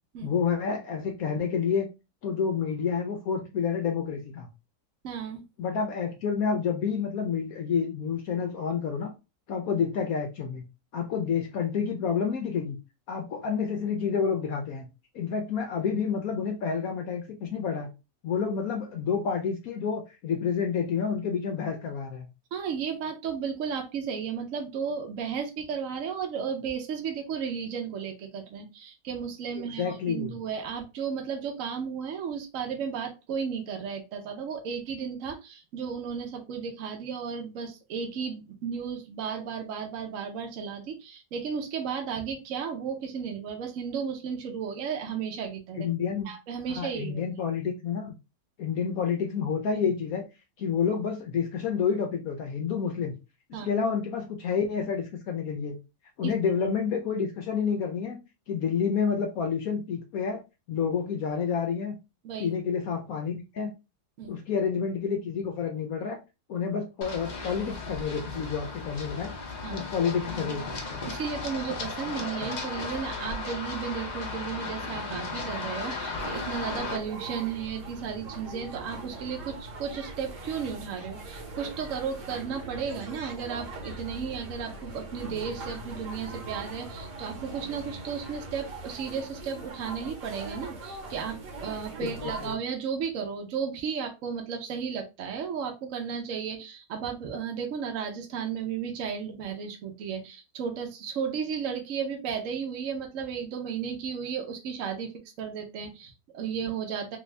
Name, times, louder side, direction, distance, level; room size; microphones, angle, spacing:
voice 1, 0.2-1.9 2.2-4.5 5.6-9.1 9.5-10.6 10.9-12.8 13.1-14.9 15.1-17.9 18.2-22.3 29.5-30.4 45.8-46.3 46.7-48.1 48.6-50.2 50.6-53.1 53.6-55.7 56.2-58.2 58.5-60.4 60.7-62.0 62.4-63.7 64.3-66.2 66.5-69.3 69.7-71.0 92.0-92.5, left 6 dB, 65° left, 1.0 m, -29 dB
voice 2, 5.0-5.4 22.5-45.9 46.2-47.2 53.5-53.7 56.2-56.3 62.2-62.5 64.2-64.4 69.6-69.8 71.1-105.1 105.4-107.2, right 6 dB, 60° right, 1.0 m, -34 dB
Run, 67.0-77.0, left 3 dB, 50° left, 0.5 m, -35 dB
sound 1, 76.2-92.6, right 2 dB, 85° right, 1.7 m, -41 dB
3.4 x 2.6 x 3.2 m
omnidirectional pair, 1.8 m